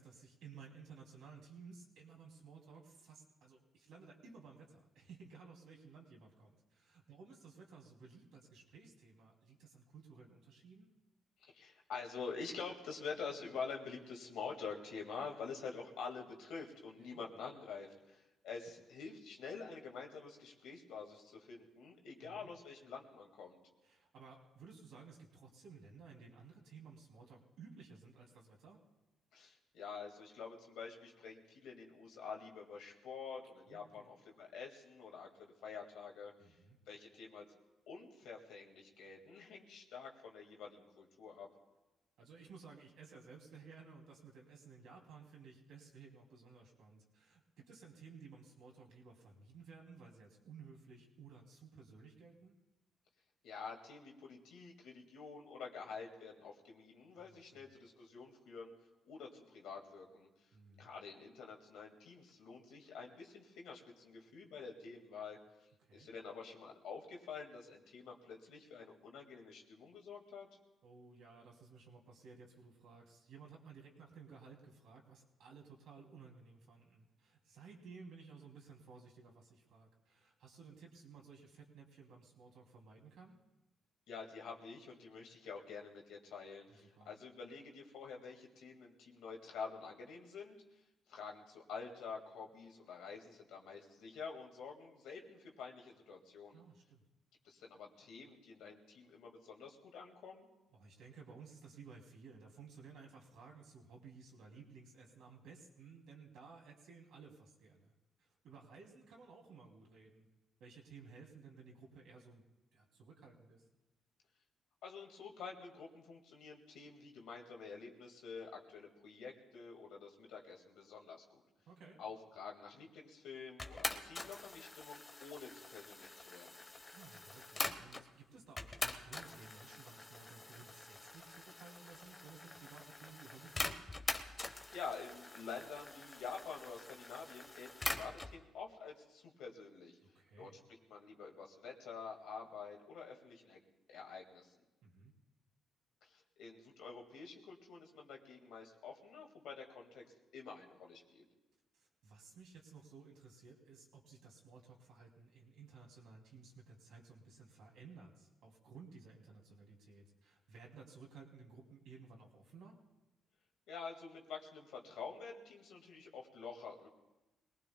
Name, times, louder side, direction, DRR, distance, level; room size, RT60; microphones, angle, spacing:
voice 1, 0.0-10.9 17.1-17.3 22.2-22.5 23.8-28.8 33.7-34.1 36.4-36.8 42.2-52.5 57.1-57.7 60.5-60.9 65.8-66.1 70.8-83.4 86.7-87.1 96.5-97.0 100.7-107.9 108.2-110.3 110.6-112.4 112.7-113.6 121.7-122.0 126.9-133.8 140.1-140.5 144.8-145.1 151.7-162.8, right 5 dB, 80° right, 0 dB, 2.9 m, -57 dB
voice 2, 11.4-23.6 29.3-36.6 36.9-37.5 37.9-41.5 53.4-58.7 59.0-60.3 60.8-65.4 65.9-70.5 84.1-90.6 91.1-96.6 97.4-100.5 114.8-121.4 122.0-126.6 134.4-134.5 134.7-140.0 140.4-140.5 140.9-143.6 143.9-144.5 146.0-150.0 150.3-151.2 163.7-166.9, left 5 dB, 85° left, 1 dB, 2.0 m, -48 dB
sound 1, 123.6-128.1 128.6-138.4, left 2 dB, 25° left, 1.0 m, -44 dB
23.0 x 18.5 x 2.3 m, 1.0 s
cardioid pair, 90°, 0 cm